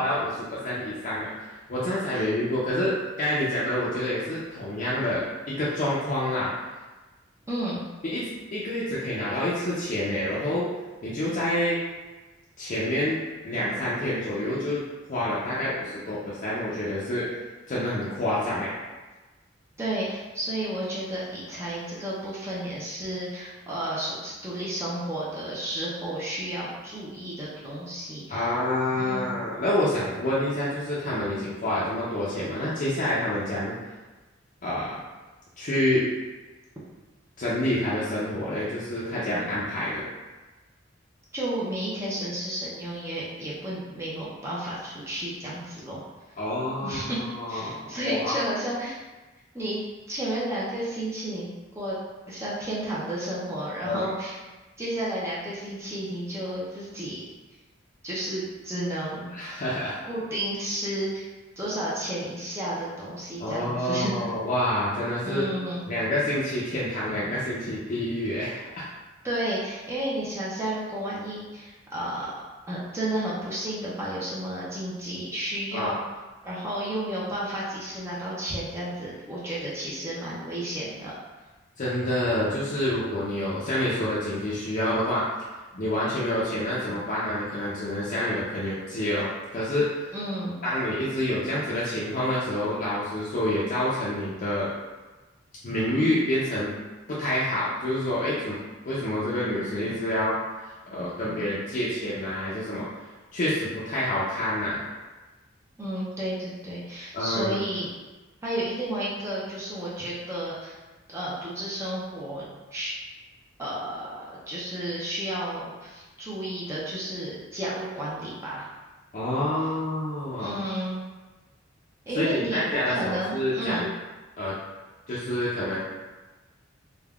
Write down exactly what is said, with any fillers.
到五十 percent 以上的，我这样才没遇过。可是刚才你讲的，我觉得也是同样的一个状况啦。嗯。你一一个月只可以拿到一次钱诶，然后你就在前面两三天左右就花了大概五十多 percent，我觉得是真的很夸张诶。对，所以我觉得理财这个部分也是呃独立生活的时候需要注意的东西。嗯。啊，那我想问一下，就是他们已经花了这么多钱嘛，那接下来他们讲呃去整理他的生活嘞，就是他怎样安排的？就每一天省吃省用也也不没有办法出去这样子咯。哦，所以就好哇，像你前面两个星期你过像天堂的生活，然后嗯，接下来两个星期你就自己就是只能固定吃多少钱以下的东西这样子。哦，哇，真的是嗯。两个星期天堂，两个星期地狱诶。对，因为你想象过万一呃嗯真的很不幸的话，有什么紧急需要，啊，然后又没有办法及时拿到钱，这样子，我觉得其实蛮危险的。真的就是如果你有像你说的紧急需要的话，你完全没有钱，那怎么办呢？你可能只能向你的朋友借了。可是嗯。当你一直有这样子的情况的时候，老实说也造成你的名誉变成不太好，就是说，哎，怎为什么这个女生一直要呃跟别人借钱啊，还是什么？确实不太好看呐、嗯，对对对，所嗯，以还有另外一个就是我觉得，呃，独自生活需呃，就是需要注意的，就是家务管理吧。哦，嗯，因所以你为你不在家的时候可能，是讲，嗯。呃，就是可能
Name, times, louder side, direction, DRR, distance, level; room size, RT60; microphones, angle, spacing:
voice 1, 0.0-6.5 8.0-10.7 11.0-11.8 12.6-14.8 15.1-17.3 17.7-18.7 28.3-33.7 34.6-35.0 35.6-36.0 37.4-40.1 46.4-48.3 53.8-54.1 59.3-60.0 63.4-65.5 65.9-68.9 75.7-75.9 81.8-85.3 85.7-90.1 90.6-94.7 95.6-96.8 97.1-98.6 98.9-102.9 103.3-104.8 107.1-107.5 119.1-120.6 122.1-123.9 124.4-124.6 125.1-125.8, left 1 dB, 40° left, -8 dB, 0.5 m, -28 dB
voice 2, 7.5-7.8 19.8-28.5 29.0-29.3 41.3-46.0 46.8-47.2 47.5-49.0 49.5-49.8 50.1-52.0 52.3-54.4 54.8-57.2 58.0-59.3 60.0-61.3 61.6-64.2 65.2-65.9 69.2-72.3 72.7-76.0 76.4-81.2 90.1-90.6 105.8-107.9 108.4-110.8 111.1-112.4 112.7-112.9 113.6-118.7 120.4-121.0 122.1-123.8, right 1 dB, 15° right, -7 dB, 0.5 m, -32 dB
3.4 x 2.2 x 2.3 m, 1.2 s
head